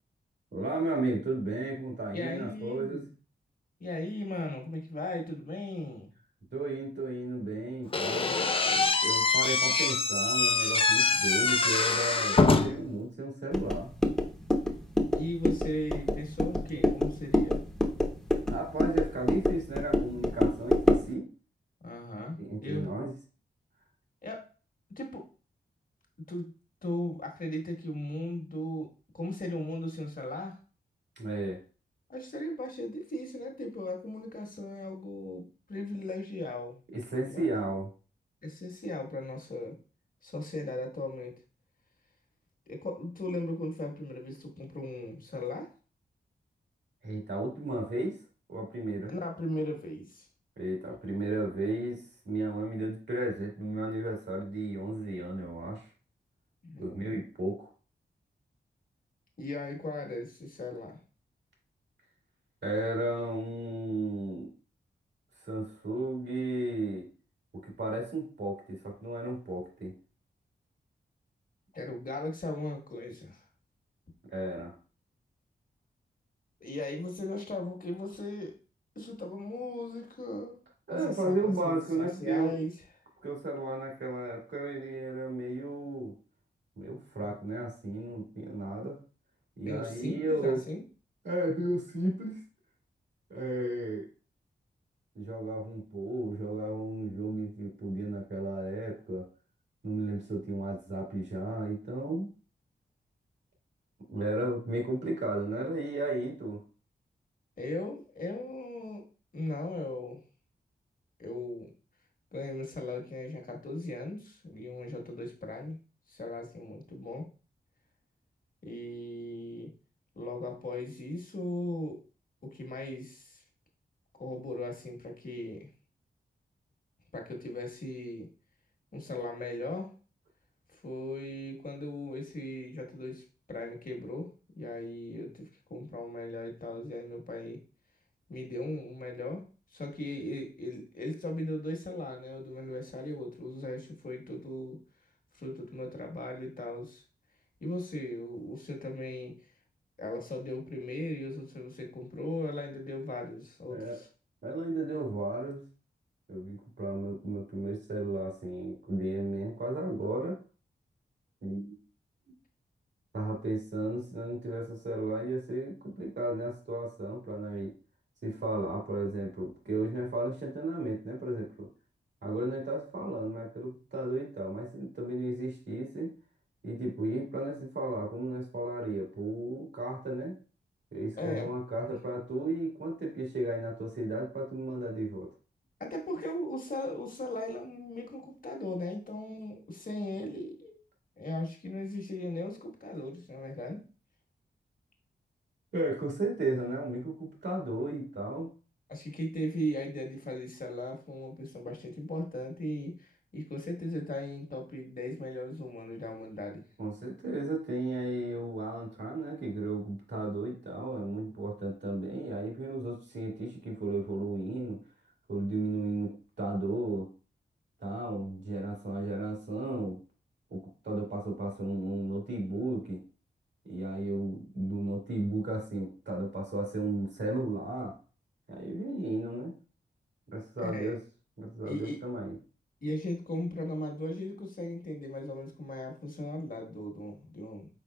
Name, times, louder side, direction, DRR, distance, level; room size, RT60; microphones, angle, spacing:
voice 1, 0.5-3.0 6.5-13.9 18.5-21.3 22.4-23.1 31.2-31.6 36.9-37.9 47.0-48.2 48.5-49.1 50.6-55.9 56.8-57.7 62.6-64.5 65.4-67.1 67.6-69.9 74.3-74.7 80.9-82.5 83.2-86.1 86.8-89.0 89.6-90.6 91.2-92.4 93.3-94.1 95.2-99.3 99.8-102.3 104.1-106.6 153.7-154.0 154.4-155.6 156.3-160.4 161.4-161.8 163.1-167.7 168.2-171.7 172.2-176.1 176.6-180.3 180.9-185.3 195.7-198.5 206.8-214.8 215.3-217.1 217.8-220.0 220.5-223.0 223.6-228.0 228.5-229.5 230.3-231.0 231.4-232.4, right 2 dB, 70° right, 0 dB, 1.9 m, -34 dB
voice 2, 2.1-3.1 3.8-6.1 15.1-17.6 21.8-22.9 24.2-24.5 24.9-25.3 26.2-26.5 26.8-30.6 32.1-36.8 37.3-37.5 38.4-39.8 40.2-41.4 42.7-45.7 49.1-50.3 56.6-57.1 59.4-61.0 71.7-73.4 76.6-78.6 78.9-80.6 80.9-82.7 89.6-90.8 107.6-109.1 109.3-110.2 111.2-111.7 112.3-115.8 116.1-117.3 118.6-119.7 120.1-122.0 122.4-123.4 124.2-125.7 127.1-128.3 128.9-129.9 130.7-137.6 138.3-139.5 139.7-144.8 145.3-147.0 147.6-149.4 150.0-154.1 181.2-181.5 185.8-190.7 191.2-193.9 198.9-206.6 230.6-231.0 231.6-232.0 232.8-237.7, left 1 dB, 50° left, 1 dB, 1.3 m, -38 dB
Slam / Squeak, 7.9-12.9, left 4 dB, 30° left, 0.5 m, -25 dB
sound 1, 13.5-21.1, left 1 dB, 5° left, 0.8 m, -28 dB
5.1 x 4.1 x 2.2 m, 0.35 s
cardioid pair, 55°, 19 cm